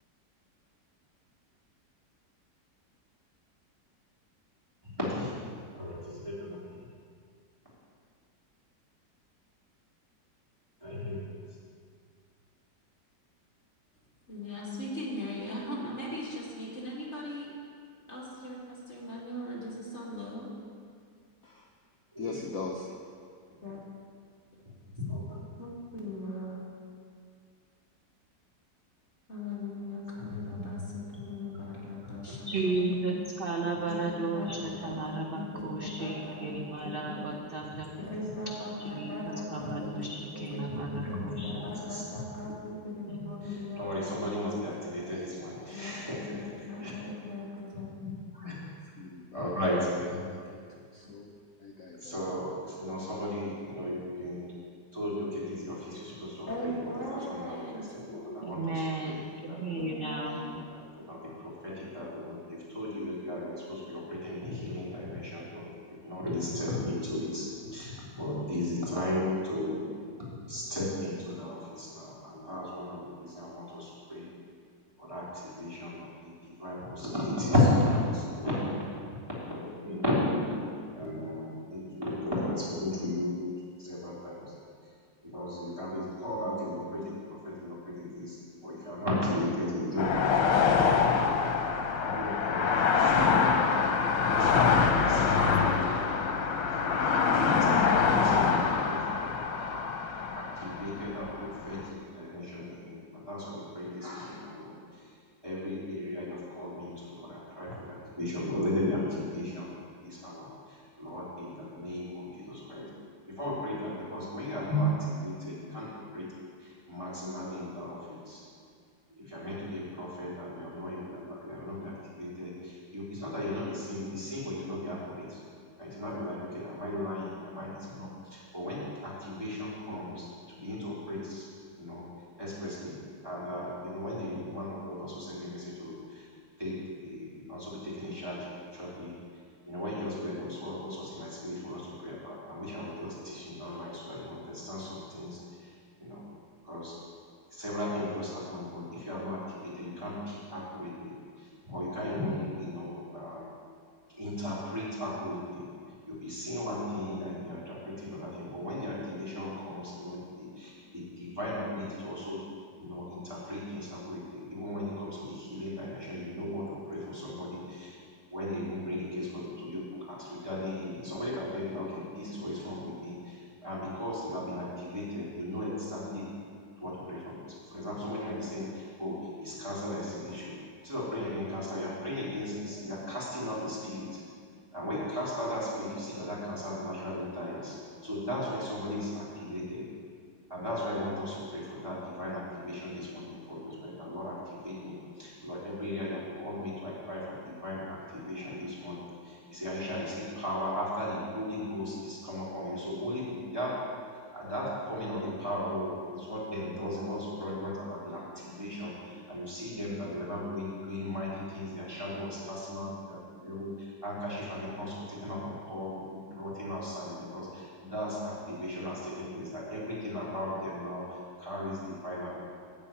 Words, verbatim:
avec qui c'était le mariage? Avec une actrice? Yes, we can hear you. I don't know. Maybe it's just me. Can anybody else hear Pastor Emmanuel, or does it sound low? Yes, it does. Jesus, Kalabarado, Shatalarabakoshi, Kirimala, Batanda, Jesus, Kabalushi, Kilabarakoshi. Already somebody must be activated this morning. All right. So, you know, somebody, you know, you've been told, okay, this is the office you're supposed to operate in. The first one now is listed. I want us to pray that, you know, the prophetic that, you know, they've told you that you're supposed to be operating in a healing dimension. You know, you've not really stepped into it, but this is the time to step into that office now, and that's one of the reasons I want us to pray for that activation of the divine possibilities in that office. And um, it will be good that for both of you several times, because you can be called, okay, we operate in the prophetic, we operate in this, but if you are not activated in the activated that prophetic dimension in you, and that's what we pray this morning. That, you know, every area you have called me into, Lord, I cry for the activation. Lord, let there be activation this hour, Lord, in the name of Jesus Christ. Before we pray that, because when you are not activated, you can't operate maximally in that office. If you are meant to be a prophet and you have not, you have not, you have not been activated, you, it's not that you'll not be seen, you'll be seen, but you'll not be accurate. And it will not be like, okay, am I lying? Am I this? No. But when activation comes to begin to operate, you know, expressly, and uh, you know, when the woman of God also sent me a message to take the also be taking in charge shortly. You know, when you just read, there was what, what was in my spirit for us to pray about. I wish I was just teaching online so that you understand some things, you know, because several things will just happen. But if you are not activated, you can't teach accurately, or you can't even, you know, uh, interpret accurately. You'll be seeing one thing and you're interpreting another thing. But when the activation comes, you know, the, the divine ability to also, you know, interpret things accurately, even when it comes to the healing dimension, you know what to pray for somebody when they even bring a case for to you as regarding healing. Somebody can tell you that, okay, this is what is wrong with me, and because you have been activated, you know exactly what to pray for. For example, somebody might be saying, oh, it's cancer that is the issue. Instead of praying against cancer, you are praying against this, you are casting out a spirit. And when you cast out that spirit, you see that that cancer naturally dies. So that's when somebody is activated. And that's why I want us to pray for that divine activation this morning before we pray. That Lord, activate me. Lord, every area you have called me to, I cry for divine activation this morning. You see, and you shall receive power after the Holy Ghost is come upon you. So Holy that and that coming of the power of God is what endorses also brought about the activation. And you see them that they are now doing doing mighty things. Their shadow was casting out the devil, handkerchief has been also taken out of Paul, rotting outside, because that's activation has taken place. That everything about them now carries divine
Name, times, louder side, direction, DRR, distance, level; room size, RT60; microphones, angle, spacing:
voice 1, 5.0-5.3 5.7-6.6 10.8-11.2 22.2-22.3 24.9-25.4 30.5-30.7 43.8-46.4 46.8-46.9 48.4-48.5 49.3-50.2 52.0-54.5 54.9-56.7 57.1-57.6 57.9-59.2 59.5-59.8 61.1-69.9 70.5-74.3 75.0-76.1 76.6-78.8 79.4-80.6 81.0-83.4 83.8-84.4 85.3-87.2 87.4-88.4 88.6-91.3 92.0-93.9 94.2-96.2 96.6-96.9 97.2-99.8 100.3-104.7 105.4-109.7 110.0-110.5 111.0-112.9 113.4-116.3 116.9-118.0 118.3-118.4 119.2-121.9 122.2-125.4 125.8-130.3 130.6-131.4 131.8-132.0 132.4-132.9 133.2-135.9 136.6-136.8 137.0-139.1 139.7-145.4 146.0-146.2 146.7-147.0 147.5-151.1 151.7-153.5 154.2-155.6 156.1-162.4 162.8-167.9 168.3-173.4 173.6-176.3 176.8-177.4 177.7-178.7 179.0-180.6 180.8-184.1 184.7-187.8 188.0-189.8 190.5-194.4 194.6-199.1 199.5-203.8 204.3-208.9 209.3-213.2 213.4-213.7 214.0-221.0 221.4-222.3, left 1 dB, 15° right, -9 dB, 3.4 m, -35 dB
voice 2, 14.3-17.5 18.1-20.5 23.6-23.8 25.6-26.7 29.3-33.3 33.6-37.4 38.0-44.3 45.7-48.0 56.5-58.3 59.8-60.6, left 2 dB, 40° left, -4 dB, 2.3 m, -39 dB
voice 3, 22.2-23.0 37.9-38.0 39.8-39.9 44.5-45.7 48.4-49.7 50.1-51.3 51.6-52.4, left 4 dB, 60° left, 0 dB, 1.1 m, -42 dB
voice 4, 32.5-37.9 38.8-39.1 39.5-41.7 43.1-43.3 58.4-60.4, right 3 dB, 50° right, 1 dB, 0.6 m, -34 dB
sound 1, 90.0-101.9, left 6 dB, 85° left, 1.5 m, -25 dB
13.0 x 4.9 x 8.9 m, 2.2 s
omnidirectional pair, 1.9 m